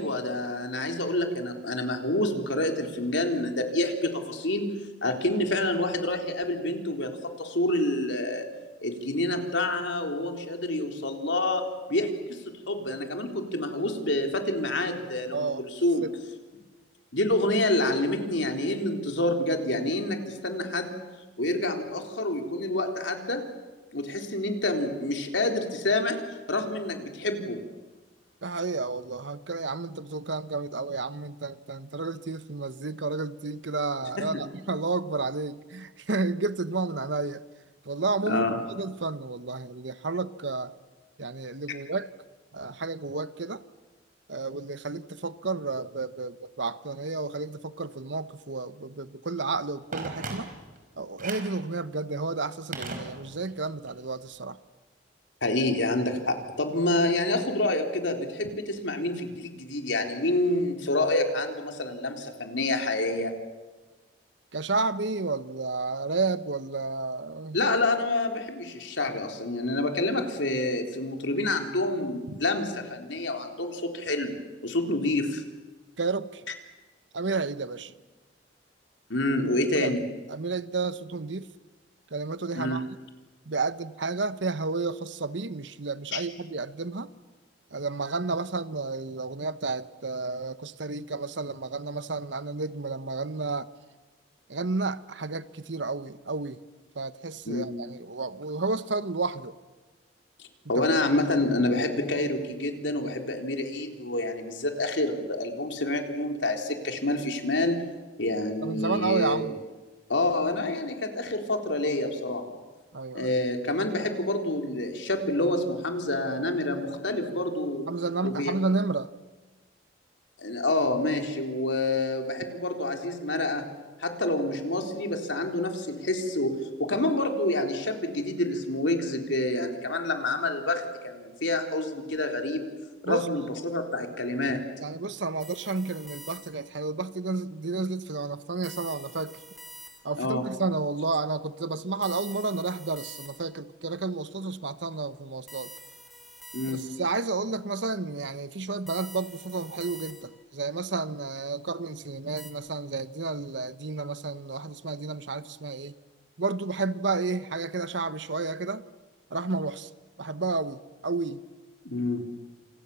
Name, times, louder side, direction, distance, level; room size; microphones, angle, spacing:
voice 1, 0.0-4.7 5.0-8.5 8.8-11.6 11.9-16.1 17.1-20.9 21.4-23.4 23.9-26.2 26.5-27.6 34.2-34.3 38.3-38.6 55.4-63.3 67.5-75.4 79.1-80.0 82.5-82.8 86.1-86.2 97.5-97.7 100.7-107.8 108.2-109.5 110.1-112.6 113.1-117.9 118.2-118.6 120.4-123.7 124.0-126.5 126.8-132.7 133.0-134.6 140.2-140.4 146.5-146.8 161.8-162.2, left 2 dB, 90° left, 3.9 m, -28 dB
voice 2, 15.3-15.6 16.0-16.1 28.4-37.4 37.8-40.7 41.2-42.1 42.5-43.6 44.3-50.5 51.0-54.6 64.5-67.6 72.3-72.4 76.0-76.4 77.1-77.9 79.7-79.9 80.3-81.5 82.1-82.8 83.5-87.1 87.7-93.7 94.5-96.6 96.9-99.5 100.7-100.8 108.6-109.5 112.9-113.3 117.9-119.1 133.1-133.3 134.8-139.4 140.0-145.7 146.7-155.9 156.4-158.8 159.3-159.9 160.2-161.4, right 3 dB, 80° right, 1.1 m, -31 dB
Telephone, 49.9-50.8 51.2-51.6 52.7-53.6 53.9-54.0, right 3 dB, 50° right, 5.1 m, -37 dB
sound 1, 135.4-136.8 138.6-140.3 142.0-143.7 145.5-147.1 148.9-150.5 152.4-152.5, equal, ahead, 3.7 m, -47 dB
29.0 x 28.0 x 7.1 m
head